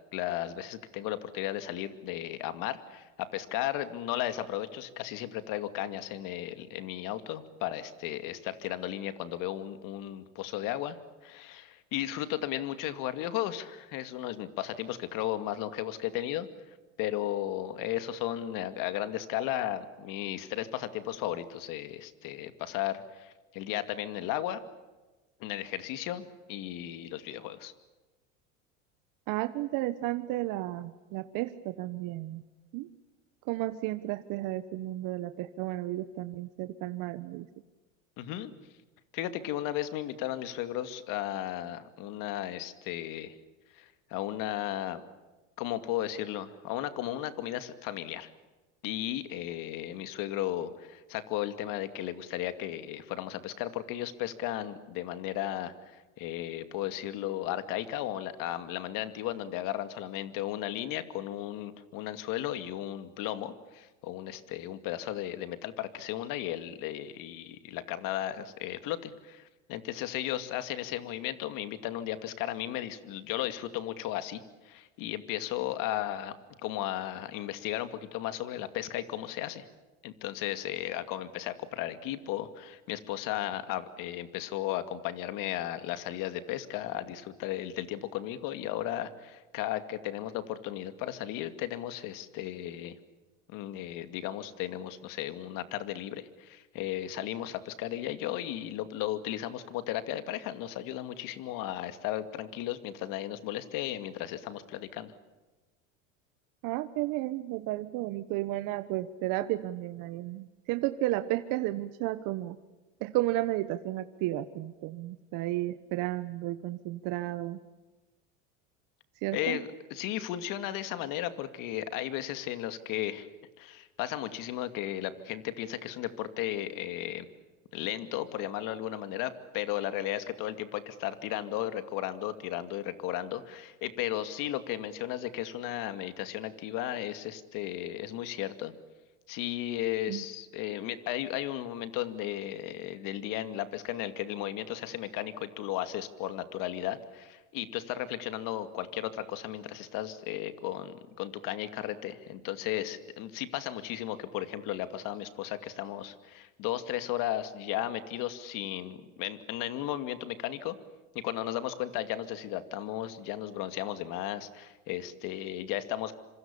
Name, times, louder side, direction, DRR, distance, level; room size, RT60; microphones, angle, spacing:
voice 1, 0.1-11.0 11.2-16.5 17.0-24.6 25.4-27.7 38.2-38.5 39.1-43.4 43.7-45.0 45.6-48.3 48.8-76.4 76.6-79.6 80.0-93.0 93.5-105.1 119.3-123.3 123.6-127.3 127.7-138.7 139.3-160.8 161.1-166.1, left 13 dB, 60° left, 10 dB, 2.5 m, -35 dB
voice 2, 29.3-32.4 32.7-32.9 33.4-37.5 106.6-112.6 113.0-117.6 119.2-119.6 140.1-140.2, right 16 dB, 60° right, 10 dB, 1.3 m, -33 dB
26.5 x 25.5 x 7.1 m, 1.2 s
supercardioid pair, 100°, 37 cm